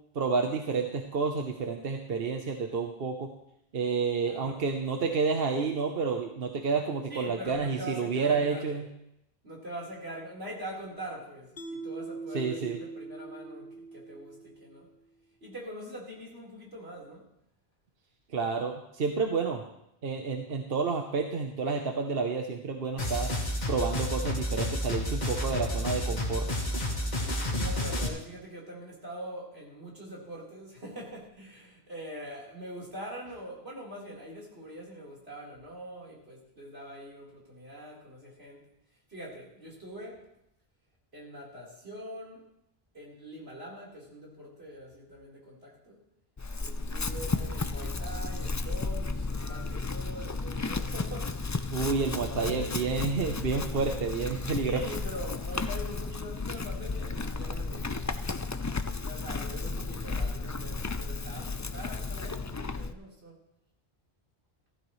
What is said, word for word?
probar diferentes cosas, diferentes experiencias, de todo un poco. Eh, aunque no te quedes ahí, ¿no? Pero no te quedas como que con Sí, las pero no ganas y te si vas lo a hubiera hecho, quedar, no te vas a quedar, nadie te va a contar, pues, y tú vas a poder sí, decir de sí. primera mano que, que te gusta y que no. Y te conoces a ti mismo un poquito más, ¿no? Claro, siempre es bueno, en, en- en todos los aspectos, en todas las etapas de la vida, siempre es bueno estar probando cosas diferentes, salirse un poco de la zona de confort. Eh, Fíjate que yo también he estado en muchos deportes. Eh, me gustaron, o, bueno, más bien ahí descubría si me gustaban o no, y pues les daba ahí una oportunidad, conocía gente. Fíjate, yo estuve en natación, en Lima Lama, que es un deporte así también de contacto. Estuve en el Muay Thai, el box, básquetbol, Uy, el Muay Thai es bien, bien fuerte, bien sí, peligroso. pero Muay Thai fue un poquito antes de la pandemia, entonces ya sabes, es un poquito, a veces me, me estaba, estaba, está bien, a mí me gustó.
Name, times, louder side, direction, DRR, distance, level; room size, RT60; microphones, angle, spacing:
voice 1, 0.1-3.3 3.7-8.9 12.3-12.8 18.3-19.6 20.0-23.3 23.7-26.5 51.7-54.8, right 4 dB, 65° right, 3 dB, 1.2 m, -30 dB
voice 2, 4.2-4.7 7.1-8.8 9.4-14.9 15.4-17.3 20.6-20.8 27.1-38.6 39.1-40.3 41.1-42.4 42.9-46.0 46.6-52.8 54.6-58.0 59.1-63.4, right 1 dB, 90° right, -5 dB, 4.6 m, -43 dB
Mallet percussion, 11.6-14.8, right 3 dB, 70° left, 1.3 m, -42 dB
sound 1, 23.0-28.1, left 1 dB, 45° left, 2.0 m, -30 dB
Chewing mastication / Livestock farm animals working animals, 46.4-62.9, left 3 dB, 30° left, 0.3 m, -33 dB
16.0 x 14.5 x 3.2 m, 0.81 s
omnidirectional pair, 1.0 m